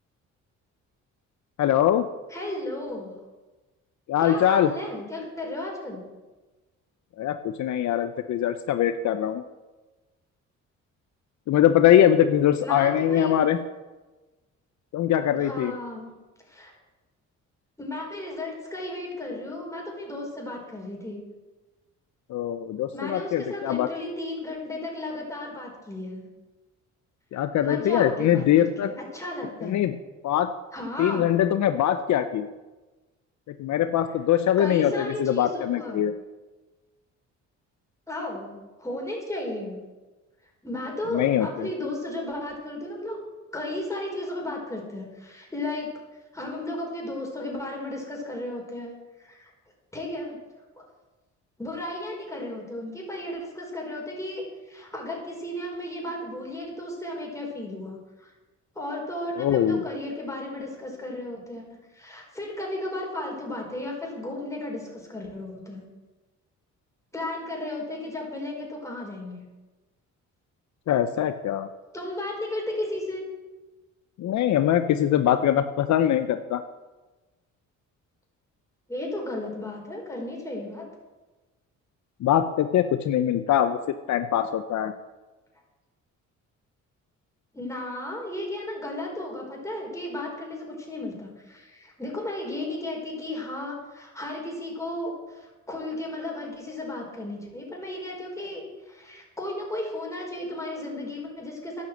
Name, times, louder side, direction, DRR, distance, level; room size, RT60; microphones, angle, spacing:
voice 1, 1.6-2.1 4.1-4.7 7.2-9.4 11.5-13.6 14.9-15.7 22.3-23.9 27.3-28.9 29.6-29.9 30.2-30.5 31.0-32.5 33.6-36.1 41.1-41.7 59.4-59.8 70.9-71.7 74.2-76.6 82.2-83.8 84.1-84.9, left 10 dB, 70° left, 10 dB, 0.7 m, -22 dB
voice 2, 2.3-3.1 4.2-6.0 12.6-13.4 15.4-16.1 16.5-16.7 17.8-21.2 22.9-26.3 27.6-29.8 30.7-31.4 34.6-36.0 38.1-39.8 40.6-43.2 43.5-45.9 46.3-48.9 49.2-49.5 49.9-50.4 50.8-50.9 51.6-58.3 58.7-61.6 61.9-65.8 67.1-69.5 71.9-73.2 78.9-80.8 87.5-101.8, left 1 dB, 10° left, -1 dB, 4.6 m, -34 dB
10.5 x 8.2 x 7.7 m, 1.2 s
cardioid pair, 90°, 30 cm